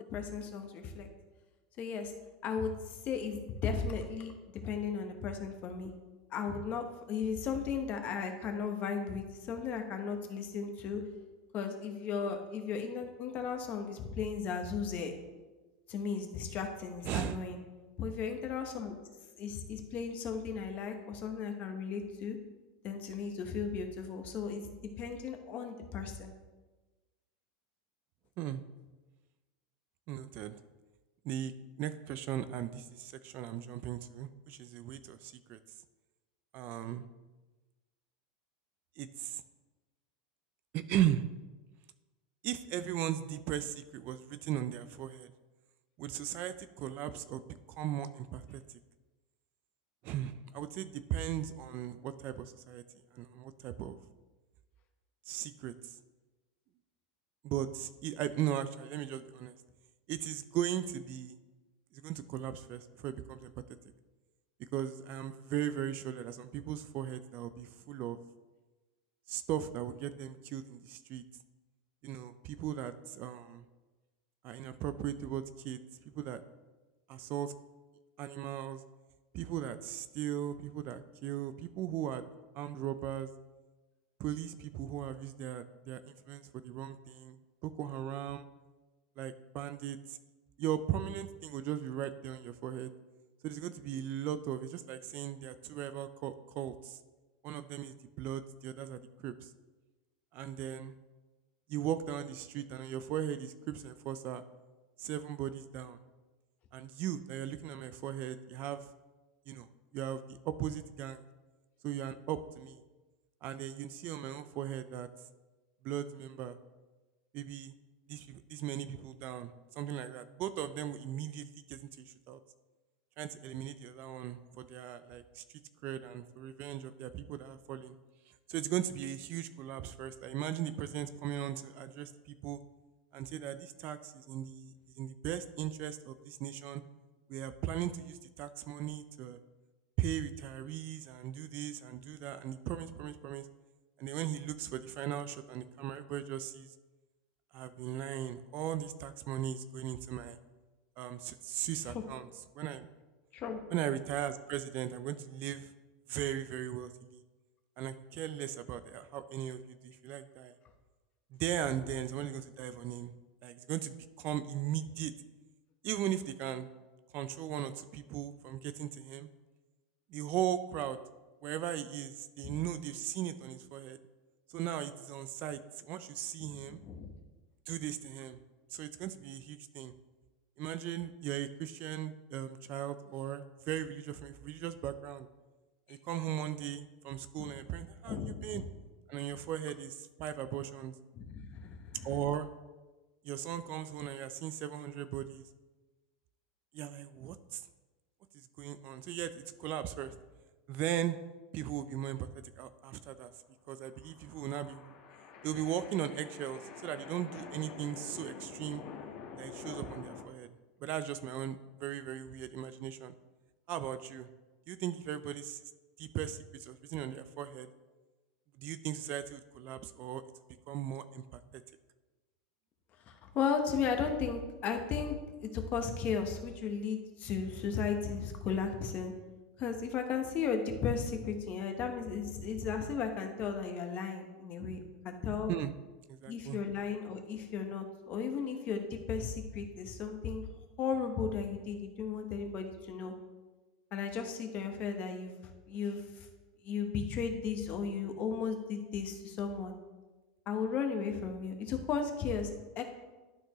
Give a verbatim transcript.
the person's songs reflect. So yes, I would say it's definitely depending on the person for me. I would not if it's something that I cannot vibe with, something I cannot listen to. Because if your if your inter- internal song is playing Zazuze, to me it's distracting, it's annoying. But if your internal song is, is, is playing something I like or something I can relate to, then to me it will feel beautiful. So it's depending on the person. Hmm. Noted. The next question, and this is section I'm jumping to, which is the weight of secrets. Um, it's if everyone's deepest secret was written on their forehead, would society collapse or become more empathetic? I would say it depends on what type of society and on what type of secrets. But it, I, no, actually, let me just be honest. It is going to be, it's going to collapse first before it becomes empathetic. Because I am very, very sure that there are some people's foreheads that will be full of stuff that will get them killed in the street. You know, people that um, are inappropriate towards kids, people that assault animals, people that steal, people that kill, people who are armed robbers, police people who have used their, their influence for the wrong thing, Boko Haram, like bandits. Your prominent thing will just be right there on your forehead. So there's going to be a lot of it's just like saying there are two rival cul- cults. One of them is the Bloods, the others are the Crips. And then you walk down the street and on your forehead is Crips and Fossa, seven bodies down. And you, that you're looking at my forehead, you have, you know, you have the opposite gang. So you're an up to me. And then you can see on my own forehead that blood member, maybe these people, this many people down, something like that. Both of them will immediately get into a shootout, trying to eliminate the other one for their like street cred and for revenge of their people that are falling. So it's going to be a huge collapse first. Like imagine the president coming on to address the people and say that this tax is in the is in the best interest of this nation. We are planning to use the tax money to pay retirees and do this and do that. And he promised, promised, promised. And then when he looks for the final shot on the camera, everybody just sees, I've been lying. All this tax money is going into my um, Swi- Swiss accounts. When I True. when I retire as president, I'm going to live very, very wealthily. And I care less about the- how any of you do. If you like die, there and then somebody's going to dive on him. Like it's going to become immediate. Even if they can control one or two people from getting to him, the whole crowd, wherever he is, they know they've seen it on his forehead. So now it is on sight. Once you see him, do this to him. So it's going to be a huge thing. Imagine you're a Christian um, child or very religious from a religious background. And you come home one day from school and your parents, how have you been? And on your forehead is five abortions. Or your son comes home and you're seeing seven hundred bodies. You're like, what? What is going on? So yet it's collapse first. Then people will be more empathetic a- after that because I believe people will now be they'll be walking on eggshells so that they don't do anything so extreme that it shows up on their forehead. But that's just my own very, very weird imagination. How about you? Do you think if everybody's deepest secrets was written on their forehead, do you think society would collapse or it would become more empathetic? Well, to me, I don't think. I think it will cause chaos, which will lead to society's collapsing. Because if I can see your deepest secret in your head, that means it's, it's as if I can tell that you're lying in a way. I can tell Hmm. if Exactly. you're lying or if you're not, or even if your deepest secret is something horrible that you did, you don't want anybody to know, and I just see it on your face that you've you've you betrayed this or you almost did this to someone, I will run away from you. It will cause chaos.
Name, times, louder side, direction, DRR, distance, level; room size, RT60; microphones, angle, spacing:
voice 1, 0.1-1.1 1.8-2.1 2.4-5.9 6.3-11.0 11.5-15.1 15.9-17.6 18.0-18.9 19.4-22.4 22.8-26.3 151.9-152.0 153.3-153.6 172.4-172.6 176.4-177.1 187.4-187.5 188.1-188.7 191.1-192.2 223.1-225.2 225.5-229.1 229.6-234.8 235.0-235.5 236.3-240.5 240.8-243.1 243.9-246.3 246.6-249.7 250.5-252.8, left 6 dB, 40° left, 5 dB, 1.1 m, -35 dB
voice 2, 17.0-17.4 28.4-28.6 30.1-30.6 31.2-35.6 36.5-37.1 39.0-39.4 40.7-41.2 42.4-45.3 46.0-48.6 50.0-52.8 53.1-54.0 55.3-56.0 57.4-59.5 60.1-61.4 61.9-63.5 64.7-68.2 69.3-71.2 72.0-73.6 74.4-75.8 76.1-76.4 77.1-77.5 78.2-78.8 79.3-82.2 82.5-83.3 84.2-88.5 89.2-90.2 90.6-92.9 93.4-97.0 97.4-99.5 100.3-100.9 101.7-104.4 105.0-106.0 106.7-108.9 109.5-109.7 109.9-111.2 111.8-112.8 113.4-115.1 115.8-116.6 117.3-117.7 118.1-122.4 123.2-125.4 125.8-128.0 128.5-132.6 133.1-136.8 137.3-139.4 140.0-143.5 144.0-146.7 147.5-150.4 151.0-152.3 152.6-152.9 153.7-155.7 156.1-157.2 157.8-160.6 161.3-163.1 163.4-165.1 165.8-166.7 167.1-169.3 170.1-171.0 171.4-174.0 174.5-176.8 177.7-178.4 178.7-179.9 180.6-185.3 185.9-188.6 189.1-190.9 192.0-192.5 193.2-195.5 196.7-197.6 198.3-200.1 200.7-201.2 201.5-202.3 202.6-203.3 203.7-204.9 205.4-208.8 209.3-210.5 210.8-213.1 213.7-214.3 214.7-215.6 216.0-217.7 218.6-220.2 220.7-221.4 235.5-235.7 236.1-236.6, right 11 dB, 50° right, 13 dB, 0.4 m, -38 dB
sound 1, 203.8-210.2, left 6 dB, 60° left, 1.2 m, -48 dB
11.5 x 4.3 x 3.1 m, 1.2 s
supercardioid pair, 120°, 4 cm